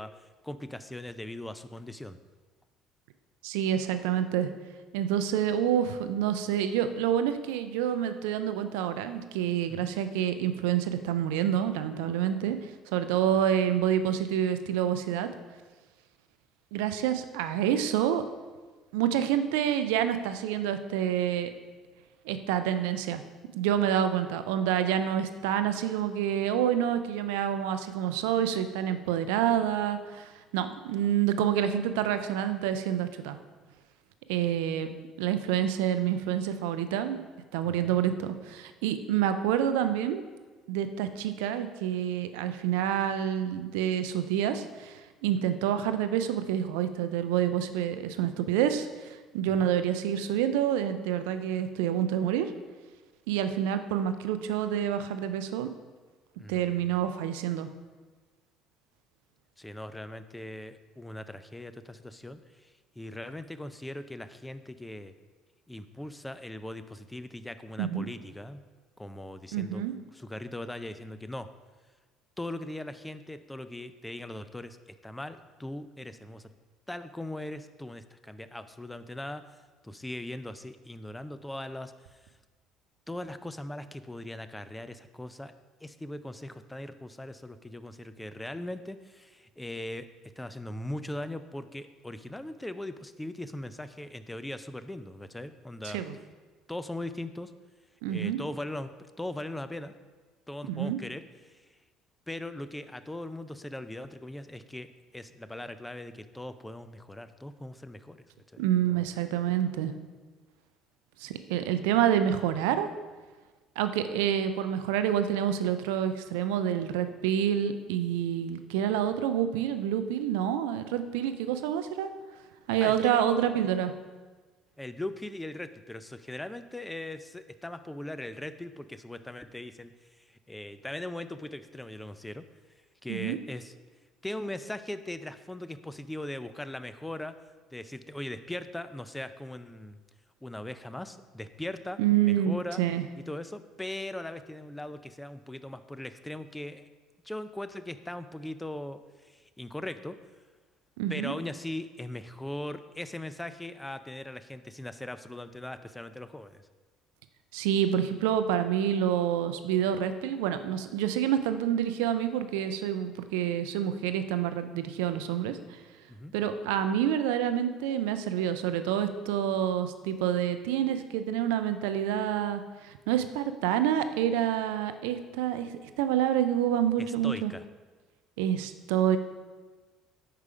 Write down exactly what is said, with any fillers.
complicaciones debido a su condición. Sí, exactamente. Entonces, uff, no sé, yo, lo bueno es que yo me estoy dando cuenta ahora que gracias a que influencers están muriendo, lamentablemente, sobre todo en body positive y estilo obesidad, gracias a eso, mucha gente ya no está siguiendo este, esta tendencia. Yo me he dado cuenta, onda, ya no es tan así como que, uy, no, es que yo me hago así como soy, soy tan empoderada. No, como que la gente está reaccionando y está diciendo, chuta, eh, la influencer, mi influencer favorita, está muriendo por esto. Y me acuerdo también de esta chica que al final de sus días intentó bajar de peso porque dijo, oh, esto del body positive es una estupidez, yo no debería seguir subiendo, de, de verdad que estoy a punto de morir. Y al final, por más que luchó de bajar de peso, mm. terminó falleciendo. Sí, no, realmente una tragedia toda esta situación, y realmente considero que la gente que impulsa el body positivity ya como una uh-huh. política, como diciendo uh-huh. su carrito de batalla, diciendo que no, todo lo que te diga la gente, todo lo que te digan los doctores está mal, tú eres hermosa tal como eres, tú no necesitas cambiar absolutamente nada, tú sigues viviendo así, ignorando todas las, todas las cosas malas que podrían acarrear esas cosas. Ese tipo de consejos tan irresponsables son los que yo considero que realmente Eh, están haciendo mucho daño, porque originalmente el body positivity es un mensaje en teoría súper lindo, ¿cachai? Onda, sí. Todos somos distintos, uh-huh. eh, todos, valemos, todos valemos la pena, todos nos uh-huh. podemos querer, pero lo que a todo el mundo se le ha olvidado, entre comillas, es que es la palabra clave de que todos podemos mejorar, todos podemos ser mejores, ¿cachai? Mm, exactamente. Sí, el, el tema de mejorar, aunque eh, por mejorar igual tenemos el otro extremo del red pill y ¿qué era la otra? Blue pill, blue pill, no, red pill y qué cosa más era. Hay ah, otra otra píldora. El blue pill y el red pill, pero eso generalmente es, está más popular el red pill porque supuestamente dicen, eh, también en un momento un poquito extremo yo lo considero, que uh-huh. es, tiene un mensaje de trasfondo que es positivo, de buscar la mejora, de decirte, oye, despierta, no seas como en una oveja más, despierta, mm, mejora sí. y todo eso, pero a la vez tiene un lado que sea un poquito más por el extremo, que yo encuentro que está un poquito incorrecto, uh-huh. pero aún así es mejor ese mensaje a tener a la gente sin hacer absolutamente nada, especialmente los jóvenes. Sí, por ejemplo, para mí los videos red pill, bueno, no, yo sé que no están tan dirigidos a mí porque soy, porque soy mujer y están más dirigidos a los hombres, uh-huh. pero a mí verdaderamente me ha servido, sobre todo estos tipos de tienes que tener una mentalidad, no espartana, era esta, esta palabra que ocupan mucho. Estoica. Mucho. Estoica.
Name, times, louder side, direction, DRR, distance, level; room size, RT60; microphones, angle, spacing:
voice 1, 0.0-2.2 9.7-9.9 13.3-13.5 37.6-38.0 49.4-49.7 56.4-56.8 59.6-65.1 65.7-68.6 69.0-69.8 70.1-71.5 72.4-76.5 76.9-82.2 83.1-85.5 85.8-90.1 90.4-96.0 96.7-97.5 98.1-98.9 99.2-99.9 100.5-101.8 102.3-104.9 105.1-108.2 108.5-109.1 122.8-123.7 124.8-129.9 130.2-132.4 133.0-133.7 134.2-137.3 137.7-140.0 140.4-142.8 143.3-146.9 147.2-150.2 151.1-156.7 166.1-166.3 177.0-177.7, left 1 dB, 10° left, 11 dB, 0.4 m, -40 dB
voice 2, 3.4-4.5 4.9-15.3 16.7-18.2 18.9-21.5 22.3-23.2 23.5-33.4 34.3-37.2 37.5-40.2 40.7-52.5 53.3-55.7 56.5-57.7 67.8-68.1 69.5-69.9 95.8-96.1 98.0-98.4 100.7-101.0 108.6-109.9 111.2-112.9 113.8-122.1 122.7-123.9 133.1-133.4 142.0-143.0 151.0-151.3 157.5-165.8 166.3-177.5 178.4-179.2, right 10 dB, 80° right, 10 dB, 0.4 m, -28 dB
5.6 x 4.7 x 5.0 m, 1.4 s
hypercardioid pair, 70°, 0 cm